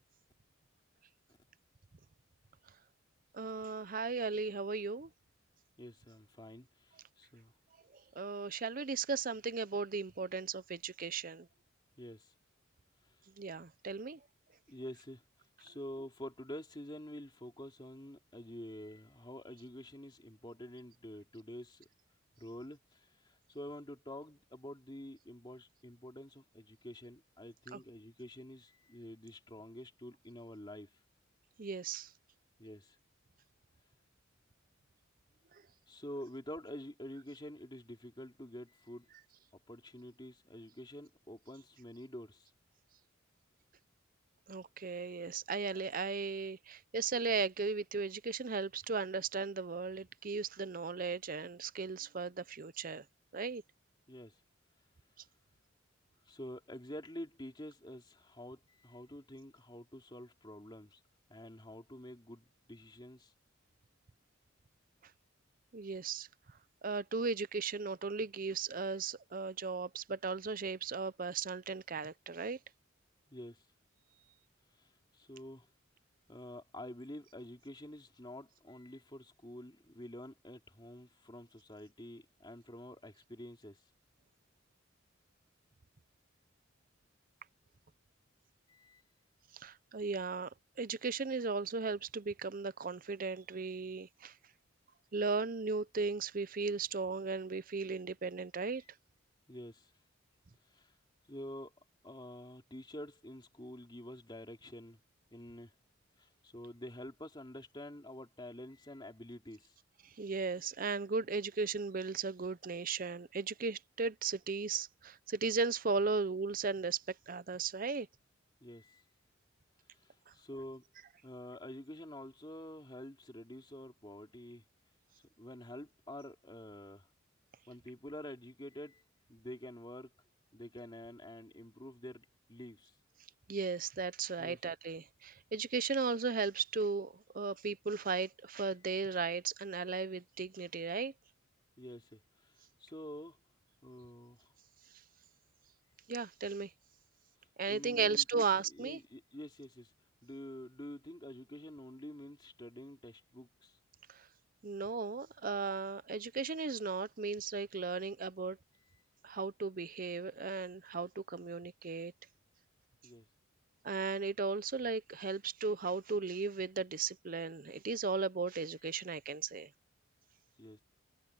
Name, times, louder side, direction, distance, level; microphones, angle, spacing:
voice 1, 3.3-5.1 7.9-11.5 13.4-14.2 27.7-27.8 31.6-32.1 44.5-53.0 53.3-53.6 65.7-66.3 66.8-72.6 89.5-90.5 90.8-94.3 95.1-98.8 110.0-118.1 133.5-141.1 146.1-146.7 147.6-149.0 154.1-154.3 154.6-158.6 159.2-162.1 163.8-169.7, right 4 dB, 45° right, 0.6 m, -36 dB
voice 2, 5.8-7.5 12.0-12.3 14.7-15.2 15.6-21.9 22.4-30.9 32.6-33.0 35.9-39.1 39.7-42.5 54.1-54.4 56.2-61.0 61.3-63.3 73.3-73.6 74.8-75.7 76.3-83.8 88.7-89.0 99.5-99.9 100.7-100.9 101.3-101.7 102.0-105.0 105.3-105.7 106.2-109.7 118.6-119.0 119.9-120.8 121.2-124.6 125.4-127.1 127.7-129.0 129.3-130.1 130.5-132.9 134.4-134.6 141.8-143.4 143.8-144.5 147.7-148.4 148.7-149.9 150.2-153.8 163.0-163.3 170.6-170.8, left 1 dB, 20° left, 3.0 m, -48 dB
head